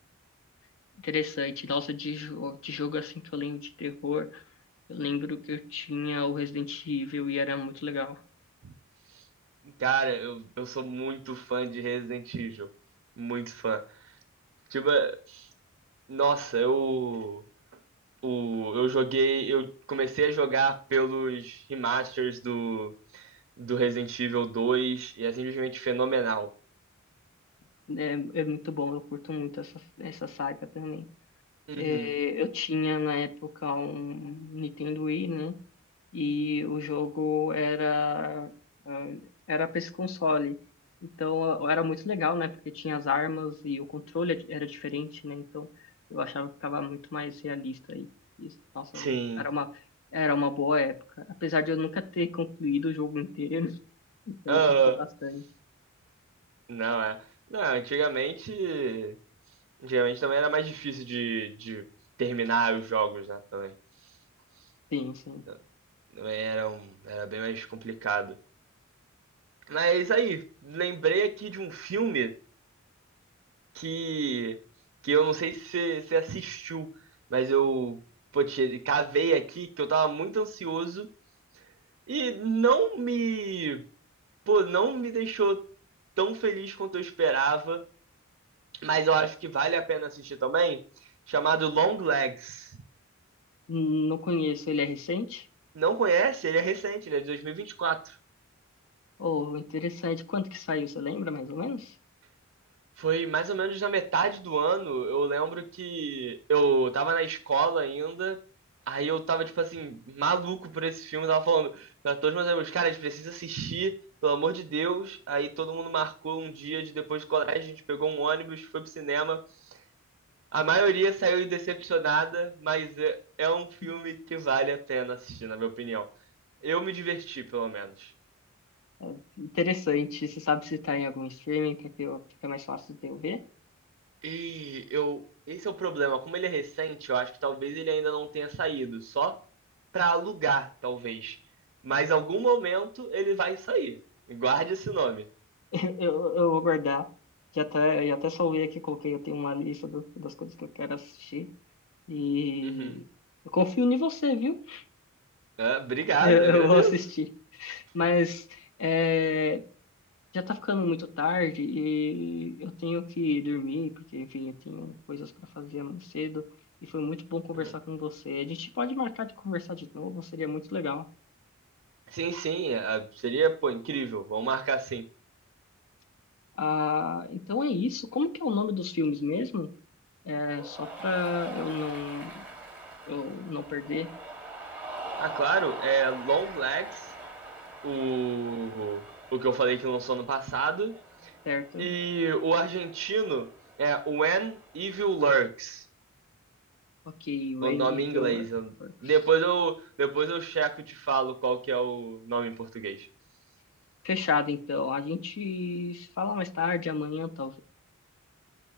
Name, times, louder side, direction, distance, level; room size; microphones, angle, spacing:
voice 1, 1.0-4.4 4.9-8.2 27.9-29.7 30.0-31.0 31.8-35.6 36.1-38.5 38.9-40.6 41.0-45.7 46.1-48.1 48.4-49.1 49.4-49.7 50.1-51.0 51.4-53.8 54.3-54.6 55.0-55.4 64.9-65.4 93.7-95.4 99.2-101.9 129.0-133.4 145.7-147.1 147.5-151.5 152.1-153.0 153.5-154.8 156.2-157.3 157.5-159.6 160.3-166.4 166.8-171.1 176.6-179.7 180.3-182.4 183.1-184.1 191.5-191.9 197.2-198.4 198.8-198.9 204.0-207.6, left 4 dB, 75° left, 0.5 m, -30 dB
voice 2, 9.8-12.7 13.2-13.8 14.7-15.5 16.1-17.4 18.2-26.5 31.7-32.1 48.9-49.4 54.5-55.0 56.7-57.2 57.5-59.2 59.8-61.8 62.2-63.7 65.5-65.6 66.2-68.4 69.7-72.3 73.7-74.6 75.0-76.9 77.3-78.0 78.3-81.1 82.1-83.8 84.5-85.6 86.2-87.8 88.8-90.8 91.3-92.8 95.8-98.2 103.0-108.4 108.9-113.9 114.2-119.4 119.7-119.8 120.5-126.1 126.6-128.1 134.2-135.2 135.5-139.3 139.9-141.4 141.8-144.0 144.3-145.3 152.6-152.9 155.6-156.9 167.5-167.7 172.1-175.0 185.2-187.1 187.8-189.0 189.3-190.9 191.2-191.3 191.8-193.5 193.8-195.9 197.6-198.7 199.0-203.1, right 5 dB, 65° right, 0.4 m, -28 dB
Cheering, 180.5-195.3, right 2 dB, 10° right, 0.8 m, -43 dB
9.7 x 5.2 x 2.3 m
head